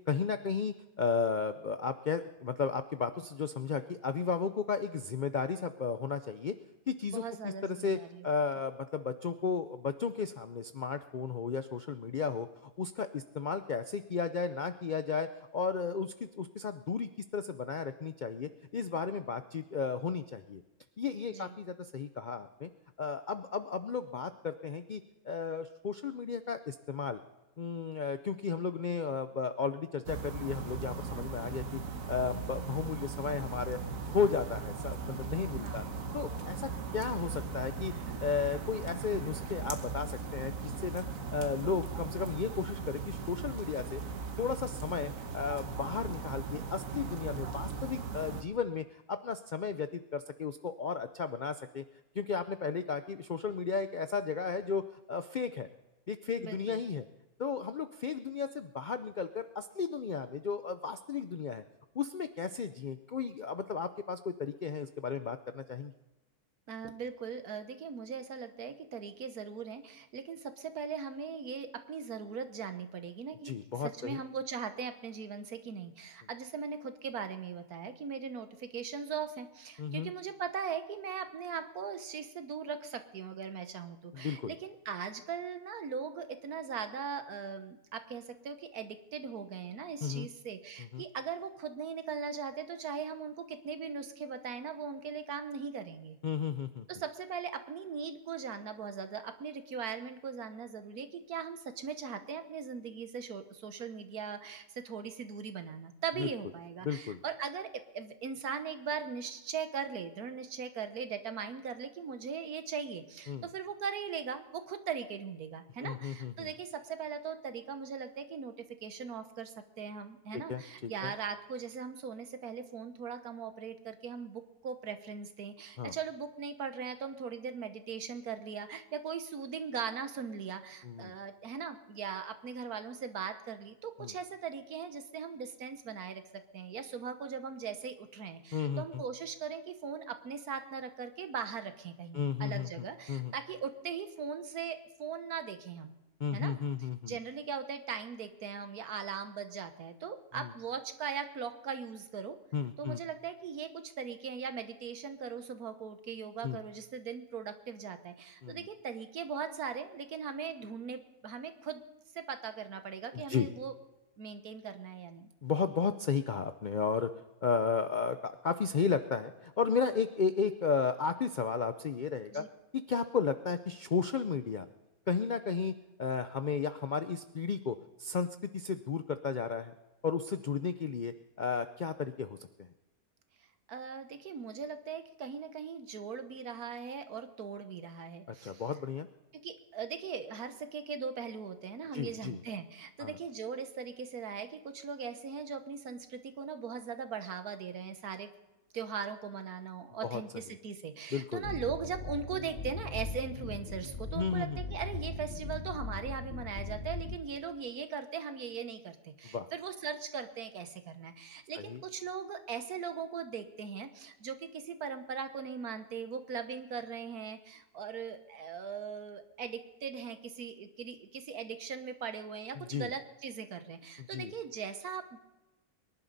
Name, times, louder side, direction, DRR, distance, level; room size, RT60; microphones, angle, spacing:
voice 1, 0.1-6.5 6.9-8.0 8.2-20.6 21.0-22.7 23.0-27.2 27.6-31.8 32.1-33.8 34.1-35.8 36.1-37.9 38.2-41.0 41.3-44.0 44.4-51.8 52.1-55.7 56.1-57.1 57.4-61.6 61.9-65.9 73.4-74.2 79.8-80.1 84.1-84.5 90.0-90.3 90.8-91.0 96.2-96.9 106.2-106.3 106.8-107.2 113.3-113.5 115.8-116.5 120.3-121.1 125.8-125.9 130.8-131.1 134.0-134.1 138.5-139.0 142.1-143.3 146.2-147.2 150.4-150.5 152.5-153.0 156.4-156.6 158.4-158.7 163.1-163.5 165.4-167.1 167.4-172.4 172.7-174.7 175.1-179.7 180.0-182.7 188.4-189.1 191.9-192.4 193.0-193.2 200.0-200.2 201.1-201.4 204.1-204.6 209.2-209.5 211.6-211.8 222.6-222.9 224.0-224.3, left 6 dB, 70° left, 11 dB, 0.4 m, -34 dB
voice 2, 7.1-8.3 21.3-21.6 35.5-35.9 56.4-56.8 66.7-73.5 73.8-96.2 96.9-145.9 146.3-152.4 152.8-161.8 162.1-163.7 164.2-165.3 172.3-172.5 183.7-188.6 189.3-198.3 198.7-225.2, right 6 dB, 80° right, 9 dB, 1.6 m, -40 dB
sound 1, 30.1-48.4, right 5 dB, 65° right, 1.5 m, -38 dB
sound 2, 201.4-207.2, left 3 dB, 40° left, 1.7 m, -39 dB
23.5 x 11.0 x 4.0 m, 1.0 s
omnidirectional pair, 1.6 m